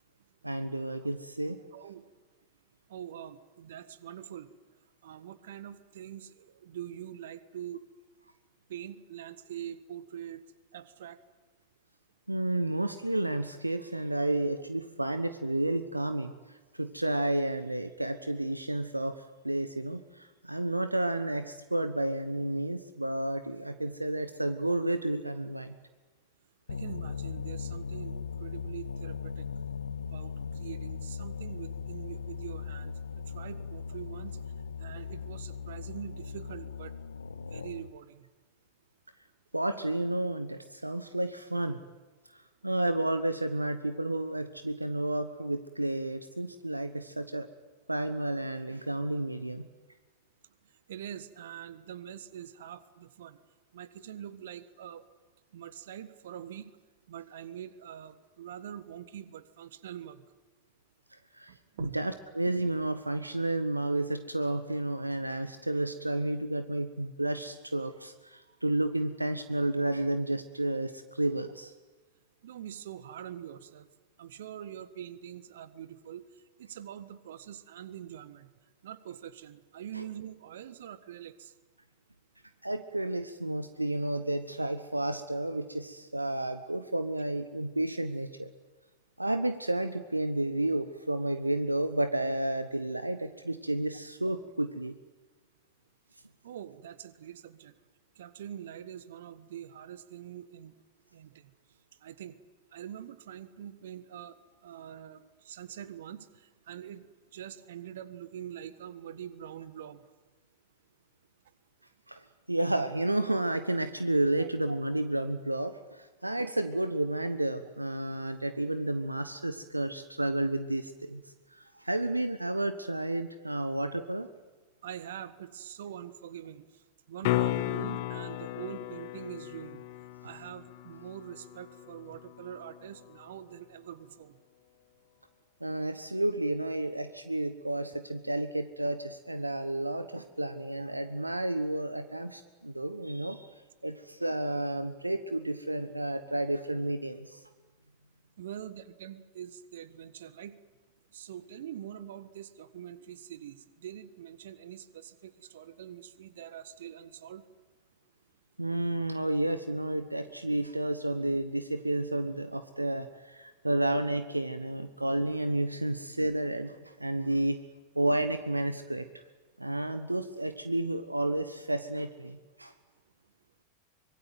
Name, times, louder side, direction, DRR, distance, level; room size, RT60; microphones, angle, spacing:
voice 1, 0.4-1.6 12.3-16.3 16.7-19.2 19.4-25.8 39.5-41.8 42.3-47.5 47.9-49.7 61.3-61.5 61.8-71.7 79.9-80.0 82.6-88.5 89.2-94.9 112.1-121.2 121.5-124.3 135.6-143.5 143.8-147.4 158.6-167.6 167.9-169.2 169.6-172.7, right 1 dB, 85° right, 11 dB, 1.0 m, -31 dB
voice 2, 1.7-2.0 2.9-4.5 5.0-7.8 8.7-10.4 10.7-11.2 26.7-29.5 30.0-34.4 34.8-36.9 37.3-38.3 50.9-53.4 53.7-55.0 55.5-56.7 57.1-60.2 61.5-62.0 72.4-73.9 74.2-76.3 76.6-78.5 78.8-81.5 96.4-97.7 98.1-100.8 101.1-101.5 102.0-102.4 102.7-104.4 104.6-107.0 107.3-110.0 114.4-114.5 124.8-126.8 127.1-129.8 130.2-134.4 148.4-150.6 151.1-157.4, right 10 dB, 60° right, 14 dB, 1.5 m, -44 dB
sound 1, 26.7-38.0, left 6 dB, 75° left, 0.9 m, -38 dB
sound 2, 127.2-133.3 137.9-138.0, left 16 dB, 50° left, 1.2 m, -35 dB
24.5 x 21.5 x 9.3 m, 1.2 s
figure-of-eight pair, 90°, 0 cm